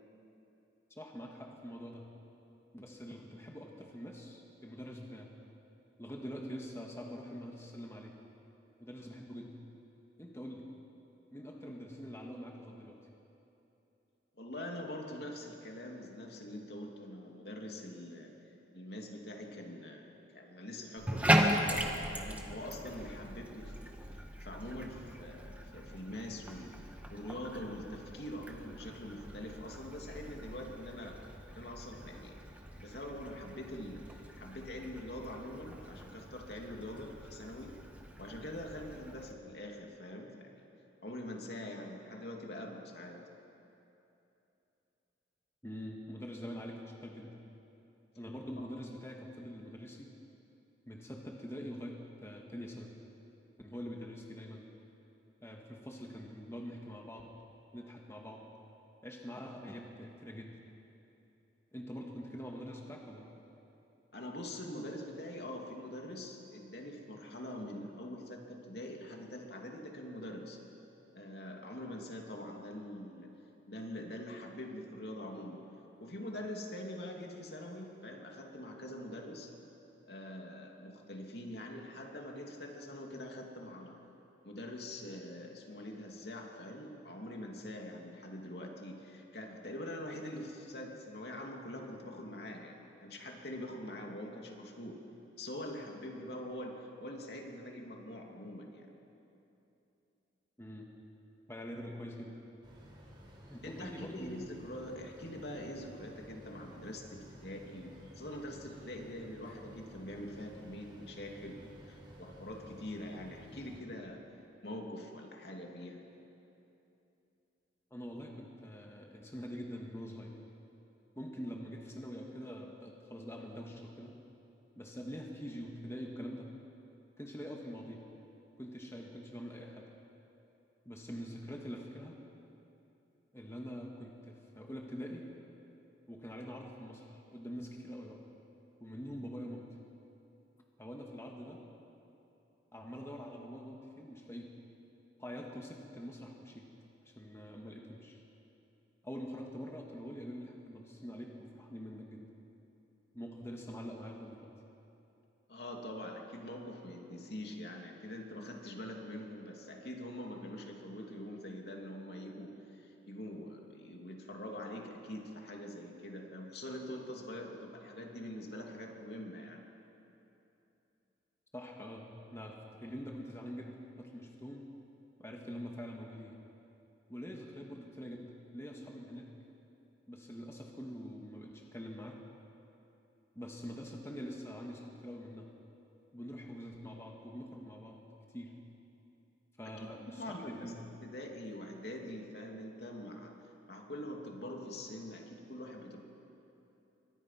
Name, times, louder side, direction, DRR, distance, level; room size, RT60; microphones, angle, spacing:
voice 1, 0.9-2.1 2.7-5.3 6.0-8.2 8.8-9.6 10.2-10.6 11.3-13.1 45.6-47.3 48.2-50.1 50.9-52.9 53.6-54.6 55.4-57.3 57.7-58.4 59.0-60.5 61.7-63.3 100.6-100.9 101.5-102.3 103.5-104.4 117.9-120.3 121.2-124.2 124.8-126.5 127.2-128.0 128.6-129.9 130.9-132.2 133.3-135.3 136.1-138.2 138.8-139.7 140.8-141.6 142.7-144.6 145.2-146.7 147.0-148.2 149.0-152.3 153.1-154.5 171.5-172.0 172.3-174.7 175.2-176.4 177.1-179.3 180.1-182.2 183.4-185.5 186.1-188.0 188.3-188.6 189.6-190.8, equal, 15° left, 0 dB, 1.9 m, -45 dB
voice 2, 14.3-18.3 18.7-23.7 24.1-26.7 27.1-31.2 31.5-32.4 32.8-37.7 38.2-40.6 41.0-43.2 64.1-70.6 71.1-73.3 73.7-75.6 76.0-79.5 80.1-84.0 84.4-95.0 95.4-98.9 103.6-114.2 114.6-116.0 155.5-169.6 189.6-190.7 191.0-193.3 193.7-196.0, left 1 dB, 60° left, 1 dB, 2.9 m, -44 dB
Bathtub (filling or washing), 21.0-39.3, right 1 dB, 10° right, 1.7 m, -38 dB
sound 1, 102.6-113.8, equal, 25° right, 4.6 m, -54 dB
29.0 x 24.0 x 6.0 m, 2.9 s
head